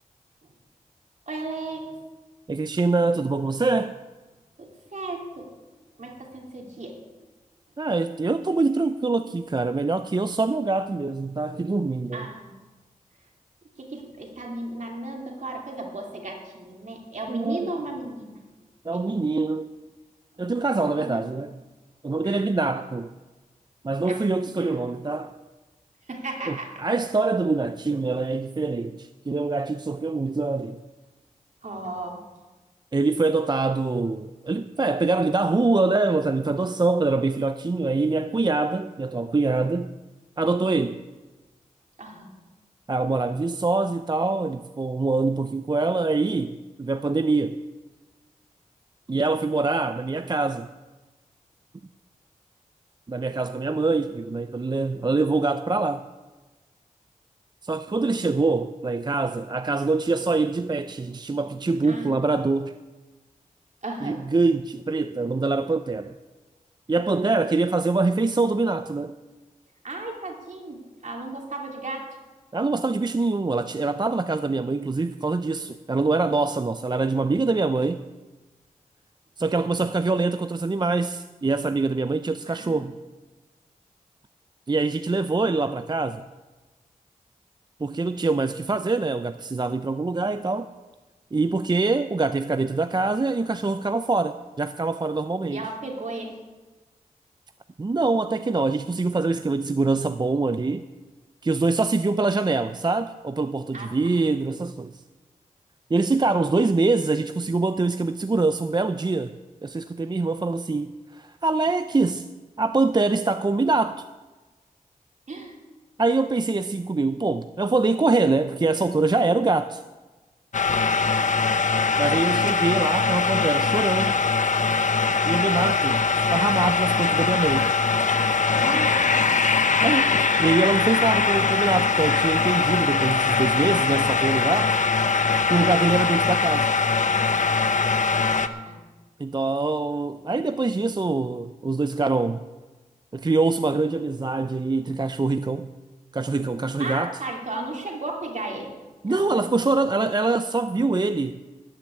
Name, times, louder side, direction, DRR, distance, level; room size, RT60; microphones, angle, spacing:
voice 1, 1.3-2.0 4.6-5.5 6.0-7.0 12.1-12.5 13.8-18.3 18.9-19.3 20.9-21.3 22.2-22.5 24.0-24.8 26.1-26.7 31.6-32.2 42.0-42.3 61.8-62.1 63.8-64.2 69.8-72.1 82.5-82.8 95.5-96.4 103.7-103.9 115.3-115.6 128.6-129.0 137.7-138.8 146.8-148.7 149.1-149.9, right 2 dB, 60° right, 1 dB, 2.8 m, -35 dB
voice 2, 2.5-3.9 7.8-12.3 17.3-17.7 18.8-19.7 20.4-21.6 22.0-23.1 23.8-25.3 26.5-30.8 32.9-39.9 40.4-41.0 42.9-47.6 49.1-50.7 53.1-56.1 57.6-62.8 64.0-66.1 66.9-69.2 72.5-78.0 79.4-83.0 84.7-86.2 87.8-90.7 91.3-95.7 97.8-100.8 101.4-105.0 105.9-109.3 109.6-112.3 112.6-114.0 116.0-119.8 122.0-124.2 125.3-126.0 126.3-127.7 129.8-130.1 130.4-134.8 135.5-136.7 139.2-142.4 143.1-145.7 146.1-147.2 149.0-151.4, right 3 dB, 30° right, 10 dB, 0.5 m, -24 dB
sound 1, 120.5-138.5, left 4 dB, 60° left, 0.7 m, -21 dB
13.5 x 5.9 x 9.7 m, 1.2 s
cardioid pair, 50°, 14 cm